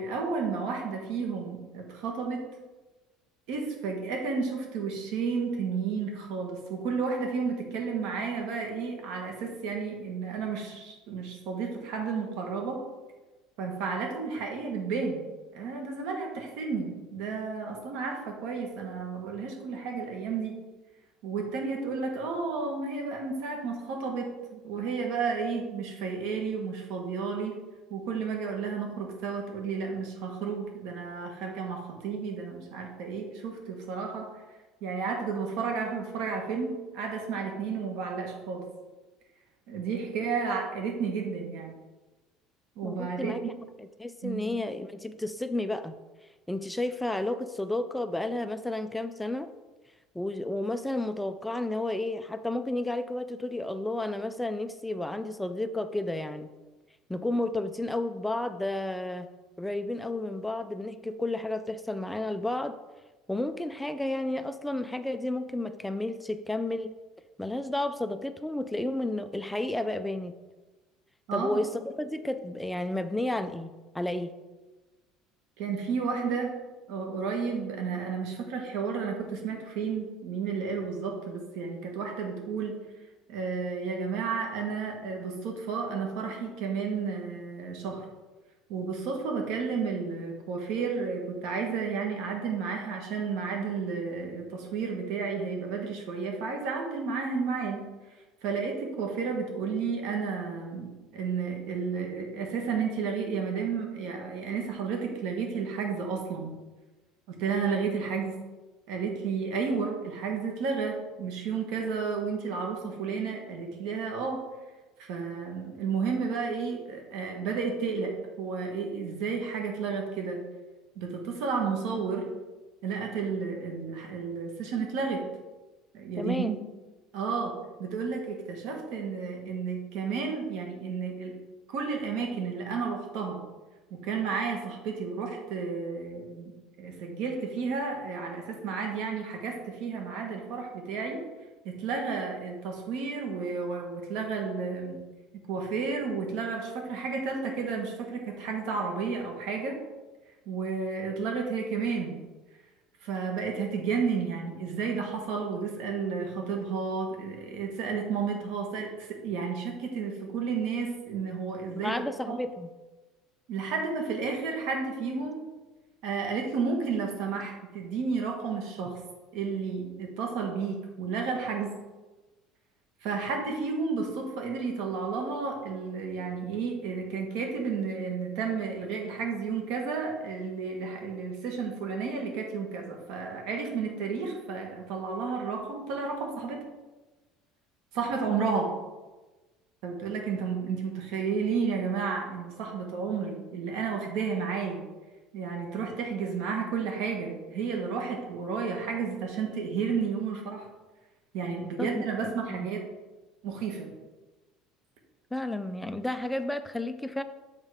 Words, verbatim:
أول ما واحدة فيهم اتخطبت، إذ فجأةً شُفت وشّين تانيين خالص، وكل واحدة فيهم بتتكلم معايا بقى إيه، على أساس يعني إن أنا مش مش صديقة حد مقربة، فانفعالاتهم الحقيقية بتبان. آآ ده زمانها بتحسدني، ده أصل أنا عارفة كويس أنا ما باقولهاش كل حاجة الأيام دي، والتانية تقول لك آه، ما هي بقى من ساعة ما اتخطبت وهي بقى إيه، مش فايقة لي ومش فاضية لي، وكل ما آجي أقول لها نخرج سوا تقول لي لأ مش هاخرج، ده أنا خارجة مع خطيبي، ده أنا مش عارفة إيه. شُفت بصراحة يعني قعدت كنت باتفرج عارفة باتفرج على فيلم، قاعدة أسمع الاتنين وما باعلّقش خالص. دي حكاية عقدتني جدًا يعني. والله معاكي وبعدين حق، تحسي ان إمم. هي انت بتصدمي بقى. انت شايفة علاقة صداقة بقالها مثلا كام سنة، و- ومثلا متوقعة ان هو ايه، حتى ممكن يجي عليك وقت تقولي الله انا مثلا نفسي يبقى عندي صديقة كده يعني، نكون مرتبطين قوي ببعض، آه، قريبين قوي من بعض، بنحكي كل حاجة بتحصل معانا لبعض. وممكن حاجة يعني اصلا الحاجة دي ممكن ما تكملش تكمل، ملهاش دعوة بصداقتهم، وتلاقيهم انه الحقيقة بقى بانت. طب آه. والصداقة دي كانت يعني مبنية عن ايه، على ايه؟ كان في واحدة آه، قريب، أنا أنا مش فاكرة الحوار أنا كنت سمعته فين، مين اللي قاله بالضبط، بس يعني كانت واحدة بتقول آآ يا جماعة أنا آآ بالصدفة أنا فرحي كمان آه، شهر، وبالصدفة باكلم الكوافير كنت عايزة يعني أعدِّل معاها عشان ميعاد ال التصوير بتاعي هيبقى بدري شوية، فعايزة أعدِّل معاها الميعاد، فلقيت الكوافيرة بتقول لي أنا إن ال أساسًا أنتِ لغي يا مدام يا يا آنسة حضرتِك لغيتِ الحجز أصلًا. قُلت لها: "أنا لغيت الحجز؟" قالت لي: "أيوه، الحجز اتلغى، مش يوم كذا وأنتِ العروسة فُلانة." قالت لها: "آه." فالمهم بقى إيه، آآ بدأت تقلق، هو إ إزاي حاجة اتلغت كده؟ بتتصل على المصوّر، لقت ال الح الsession اتلغت. يا دي كمان. آه، بتقول لك اكتشفت إن إن كمان يعني إن ال كل الأماكن اللي أنا رُحتها وكان معايا صاحبتي ورُحت سجّلت فيها على أساس ميعاد يعني حجزت فيها ميعاد الفرح بتاعي، اتلغى التصوير و و واتلغى ال الكوافير واتلغى مش فاكرة حاجة تالتة كده، مش فاكرة كانت حجز عربية أو حاجة، واتلغت هي كمان. فبقت هتتجنن يعني إزاي ده حصل، وتسأل خطيبها، سألت مامتها، سألت س يعني شكِّت إن في كل الناس إن هو ما إزاي ده عدا حصل، صاحبتها. لحد ما في الآخر حد فيهم آآ قالت له: "ممكن لو سمحت تدّيني رقم الشخص اللي اتصل بيك ولغى الحجز؟" فحد فيهم بالصدفة قدر يطلّع لها ال يعني إيه، آآ كان كاتب إن إن تم إلغاء الحجز يوم كذا ل لح للsession الفلانية اللي كانت يوم كذا، فعرف من التاريخ فطلّع لها الرقم، طلع رقم صاحبتها، صاحبة عمرها. فبتقول لك أنت م أنتم متخيلين يا جماعة إن صاحبة عمري اللي أنا واخداها معايا، يعني تروح تحجز معاها كل حاجة، هي اللي راحت ورايا حجزت عشان تقهرني يوم الفرح؟ يعني بجد أنا باسمع حاجات مخيفة. فعلا يعني ده حاجات بقى تخليكي فعلا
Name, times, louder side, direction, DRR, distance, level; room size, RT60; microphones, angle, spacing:
voice 1, 0.0-2.4 3.5-12.8 13.6-15.2 15.5-20.6 21.2-27.6 27.9-34.3 34.8-38.7 39.7-41.7 42.8-43.5 44.2-44.5 71.3-71.6 75.6-76.5 76.9-82.8 83.3-88.0 88.7-97.8 98.4-106.5 107.4-108.4 108.9-114.4 115.0-120.4 120.9-122.3 122.8-125.2 125.9-126.6 127.1-127.5 127.8-131.3 131.7-133.4 134.0-136.5 136.8-141.2 141.6-145.0 145.5-149.8 150.4-152.2 153.0-162.4 163.5-165.4 166.0-169.0 169.3-171.8 173.0-186.6 187.9-188.7 189.8-194.8 195.3-200.7 201.3-202.9 203.4-203.9, right 5 dB, 70° right, 2 dB, 1.6 m, -32 dB
voice 2, 42.8-43.4 43.8-45.9 46.5-49.5 50.1-56.5 57.1-59.3 59.6-62.8 63.3-66.9 67.4-70.4 71.3-74.3 126.2-126.6 161.7-162.7 201.5-202.6 205.3-207.2, left 1 dB, 5° left, 9 dB, 0.3 m, -32 dB
7.3 x 3.9 x 5.0 m, 1.2 s
cardioid pair, 155°, 0 cm